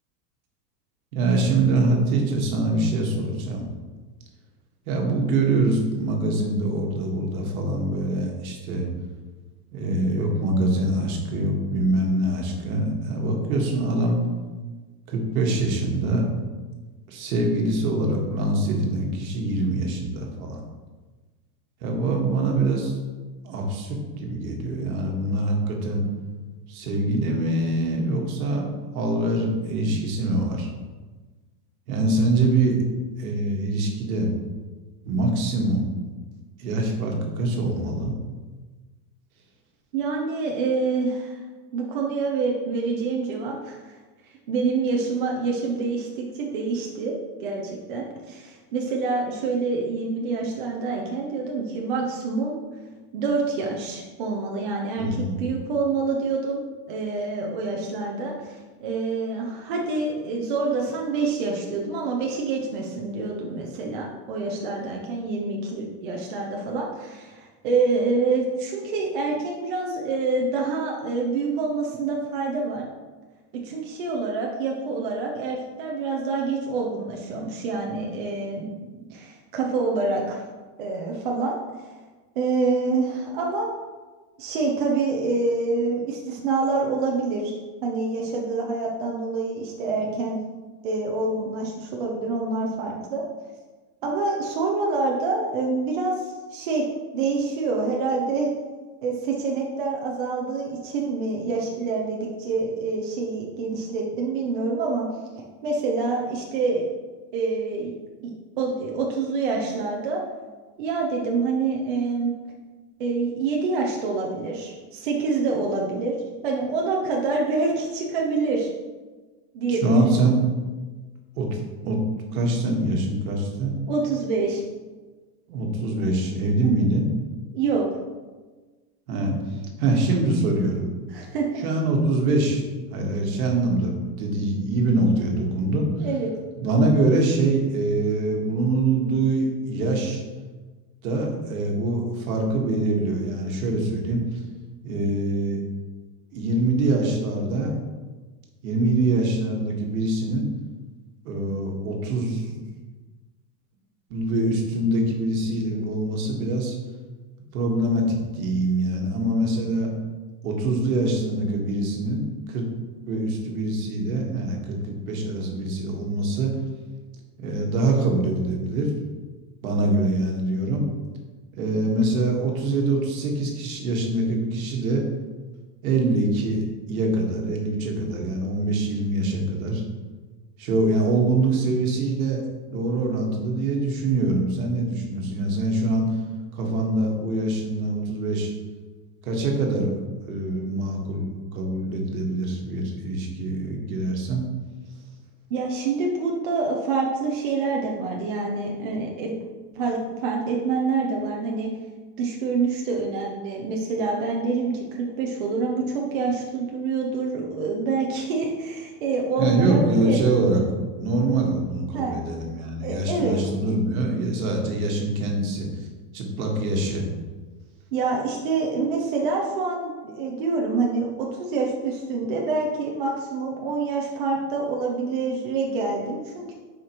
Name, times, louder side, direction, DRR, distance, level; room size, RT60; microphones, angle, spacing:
voice 1, 1.1-3.6 4.9-8.9 9.7-14.2 15.1-16.3 17.1-20.6 21.8-23.0 23.4-26.0 26.7-28.7 28.9-30.7 31.9-32.9 33.2-34.3 35.0-35.9 36.6-38.1 55.0-55.4 119.7-120.4 121.4-122.0 122.3-123.8 125.5-127.1 129.1-129.4 129.8-130.9 131.6-132.6 132.9-136.1 136.6-140.2 141.0-144.3 144.8-145.6 146.3-147.7 148.6-150.5 151.2-152.6 154.1-156.7 157.5-159.9 160.4-162.7 163.1-166.6 167.4-168.9 169.6-170.9 171.5-175.1 175.8-179.8 180.6-186.1 186.5-188.5 189.2-190.0 190.3-194.5 209.4-210.6 210.9-215.7 216.1-217.0, right 2 dB, 60° right, 1 dB, 1.4 m, -24 dB
voice 2, 39.9-41.4 41.7-43.9 44.5-47.1 47.4-52.6 53.1-55.1 55.4-56.6 56.9-72.8 73.5-80.5 80.8-81.9 82.4-83.7 84.4-90.4 90.8-93.2 94.0-96.8 97.1-98.5 99.0-105.1 105.6-106.9 107.3-107.9 108.2-110.2 110.8-112.3 113.0-116.2 116.4-118.7 119.5-120.4 123.9-124.6 126.6-126.9 127.5-127.9 131.1-131.6 136.0-136.3 195.5-199.3 199.8-201.7 202.2-210.2 211.9-212.1 212.8-213.4 217.9-226.5, right 4 dB, 35° right, -1 dB, 0.5 m, -26 dB
7.4 x 5.0 x 2.9 m, 1.3 s
supercardioid pair, 175°, 49 cm